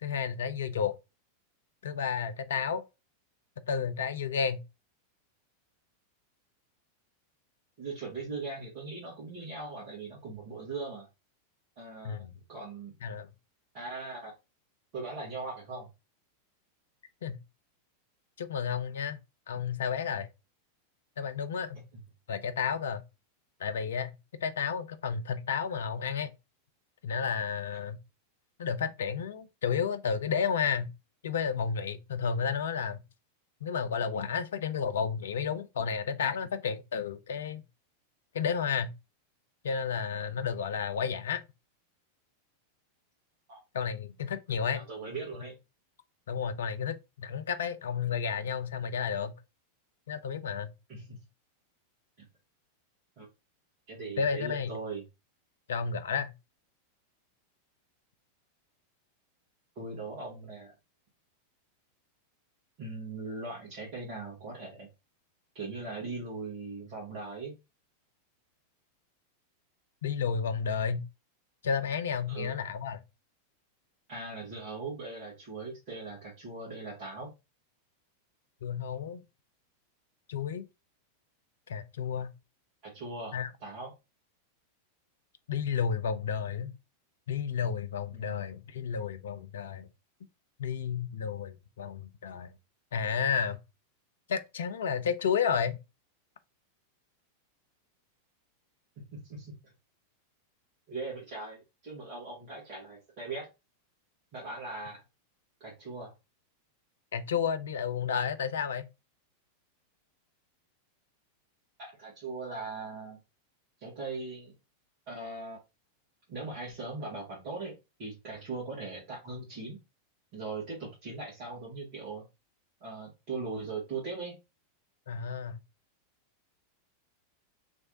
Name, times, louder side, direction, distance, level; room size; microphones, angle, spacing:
voice 1, 0.0-0.9 1.8-2.8 3.7-4.6 12.0-12.3 13.0-13.3 17.2-17.4 18.4-19.2 19.5-20.3 21.2-21.8 22.3-23.0 23.6-24.1 24.4-26.3 27.0-28.0 28.6-30.9 31.2-33.0 33.6-37.6 38.3-38.9 39.6-41.4 43.7-44.8 46.3-49.3 50.1-50.7 54.2-54.7 55.7-56.3 70.0-71.0 71.6-73.0 78.6-79.2 80.3-80.6 81.7-82.3 83.3-83.5 85.5-86.7 87.3-89.9 90.6-92.5 92.9-93.6 94.3-95.8 107.1-108.9 125.1-125.6, left 6 dB, 65° left, 0.5 m, -31 dB
voice 2, 7.8-11.1 11.8-12.2 12.5-12.9 13.7-14.3 14.9-15.9 43.5-43.6 44.7-45.6 50.9-51.2 53.2-53.3 53.9-55.0 59.8-60.7 62.8-64.9 65.5-67.5 72.3-72.5 74.1-77.3 82.8-83.9 88.1-88.4 99.1-99.5 100.9-103.5 104.3-105.0 105.6-106.1 111.8-113.2 113.8-114.5 115.1-115.6 116.3-119.8 120.3-122.3 122.8-124.4, right 3 dB, 45° right, 1.9 m, -40 dB
3.4 x 3.1 x 2.8 m
figure-of-eight pair, 90°, 0 cm